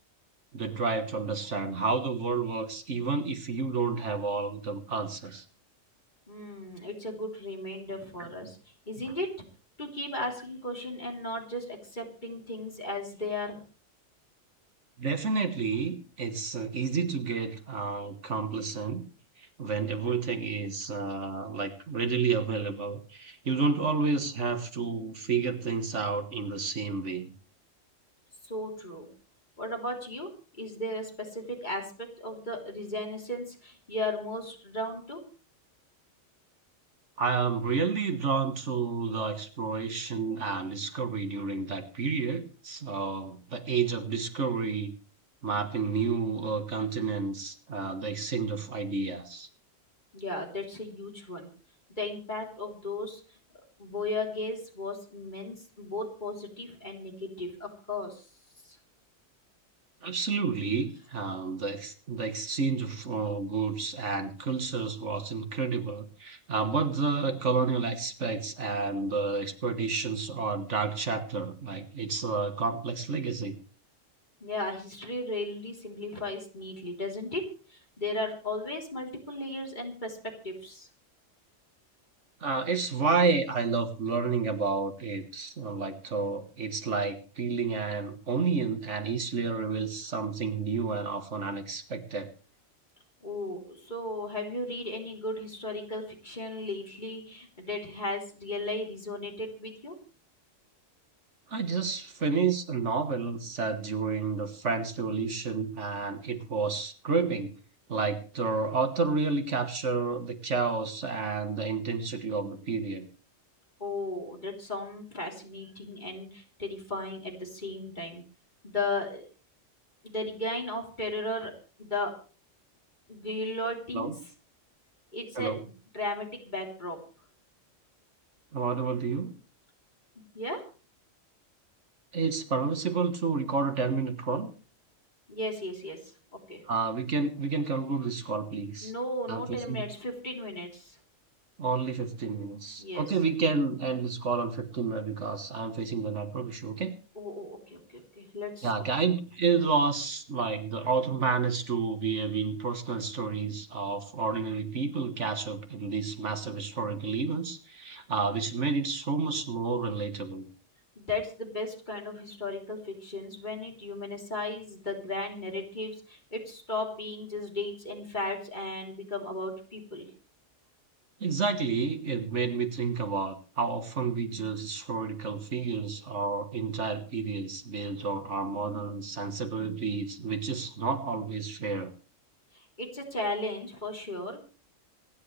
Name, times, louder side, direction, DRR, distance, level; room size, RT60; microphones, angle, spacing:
voice 1, 0.5-5.4 8.2-8.3 9.0-9.1 15.0-19.0 19.4-27.3 37.2-44.9 45.4-49.5 60.0-73.6 82.4-92.3 101.5-107.5 107.9-113.1 123.9-124.1 125.3-125.6 128.5-129.3 132.1-134.5 136.7-138.9 139.3-139.8 141.6-146.9 148.6-160.5 171.2-181.9, right 4 dB, 65° right, 8 dB, 1.8 m, -30 dB
voice 2, 6.3-8.6 8.9-9.3 9.8-13.6 28.4-29.1 29.6-35.2 50.1-51.5 52.0-53.4 53.8-58.3 58.6-58.8 74.4-77.4 77.7-80.9 93.2-100.0 113.8-118.2 118.6-119.2 120.0-121.5 121.8-122.1 123.1-124.1 125.1-127.0 130.3-130.6 135.3-136.1 136.5-136.6 138.8-141.0 142.8-143.1 147.2-148.7 161.0-170.1 182.5-184.4, left 2 dB, 35° left, 0 dB, 3.7 m, -35 dB
26.5 x 10.5 x 3.3 m, 0.37 s
omnidirectional pair, 1.4 m